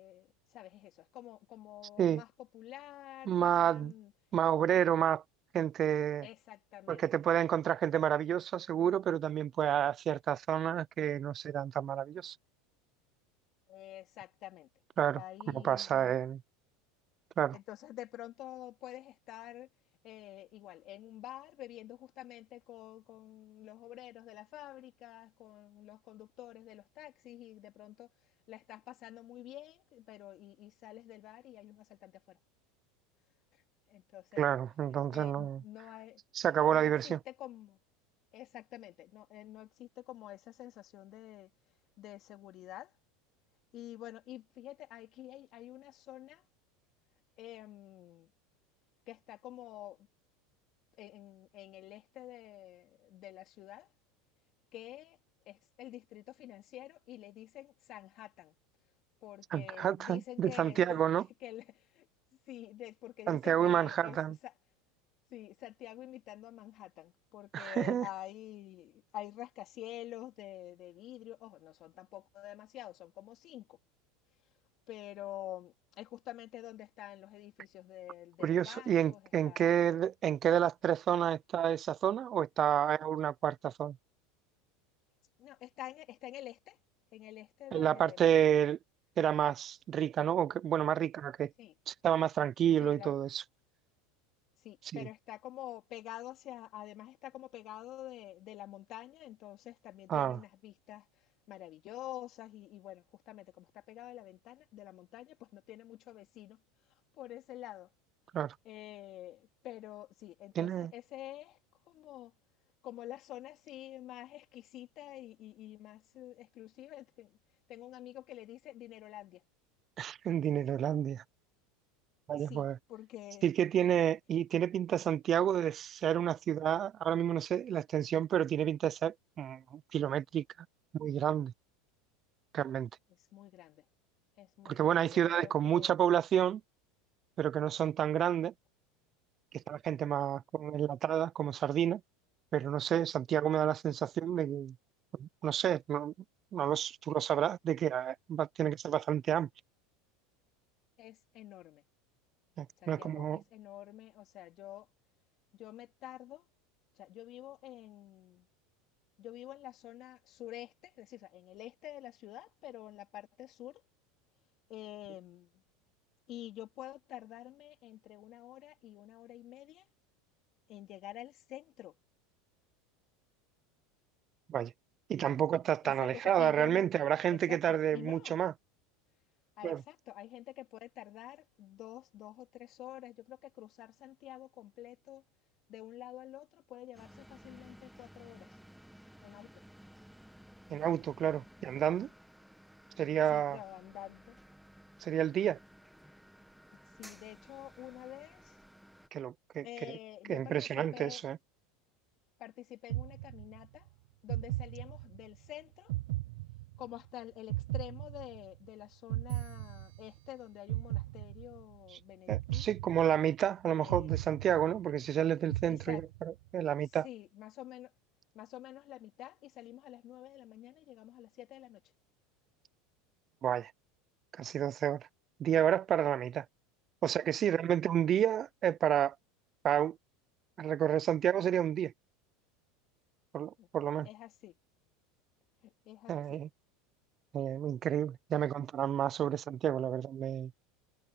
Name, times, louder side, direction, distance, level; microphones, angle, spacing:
voice 1, 0.0-2.3 2.5-4.1 6.2-7.0 13.7-14.7 15.1-16.1 17.5-19.7 20.0-32.4 33.5-34.4 34.9-36.2 36.7-37.8 38.3-41.5 42.0-43.0 43.7-46.4 47.4-48.3 49.1-50.1 51.0-53.9 54.7-55.2 55.4-58.5 59.2-61.0 61.4-62.1 62.5-64.2 64.4-64.5 65.3-73.8 74.9-79.9 85.4-86.8 87.1-88.5 91.6-91.7 92.8-93.1 94.6-106.6 107.1-107.9 108.6-111.6 111.9-112.3 112.8-117.4 117.7-119.4 122.4-123.5 133.3-133.8 134.4-135.9 151.0-151.8 152.8-154.9 155.5-156.5 156.9-158.5 159.2-163.8 164.7-165.6 166.3-169.9 170.7-171.9 175.8-176.9 177.3-178.4 179.6-185.2 185.7-188.6 189.2-189.5 193.3-194.4 196.9-198.6 199.6-201.2 202.4-203.9 204.2-205.9 206.8-212.7 213.7-214.1 215.7-216.0 217.0-217.9 218.3-221.8 233.6-233.7 234.0-234.5 235.6-236.4, left 14 dB, 45° left, 3.3 m, -48 dB
voice 2, 3.3-3.9 4.3-5.2 5.5-6.3 6.9-12.4 15.0-15.2 15.5-16.4 17.4-17.5 34.4-35.6 36.4-37.2 59.5-61.2 63.3-64.4 67.5-68.1 78.4-84.0 87.7-88.8 89.2-91.5 91.9-93.4 100.1-100.4 108.3-108.5 110.6-110.9 120.0-121.2 122.3-122.8 123.4-130.4 130.9-131.5 132.5-132.9 134.6-136.6 137.4-138.5 139.5-142.0 142.5-144.7 145.1-146.1 146.5-149.5 152.6-153.4 174.5-174.7 175.1-178.5 179.6-179.8 190.7-192.1 193.0-193.6 195.0-195.6 199.1-199.7 200.3-201.4 212.3-216.0 216.5-217.1 223.4-223.7 224.4-225.1 225.4-226.4 227.0-229.2 229.6-230.0 230.6-231.9 233.3-234.1 236.1-236.5 237.3-240.5, right 10 dB, 30° right, 0.6 m, -30 dB
sound 1, 186.9-199.1, equal, ahead, 1.5 m, -57 dB
sound 2, 202.9-203.8 204.3-205.4 205.9-207.1 207.5-208.7 209.1-210.3 210.7-211.8 212.3-213.5 213.9-215.1 215.5-216.4, right 18 dB, 80° right, 0.6 m, -37 dB
supercardioid pair, 135°, 0 cm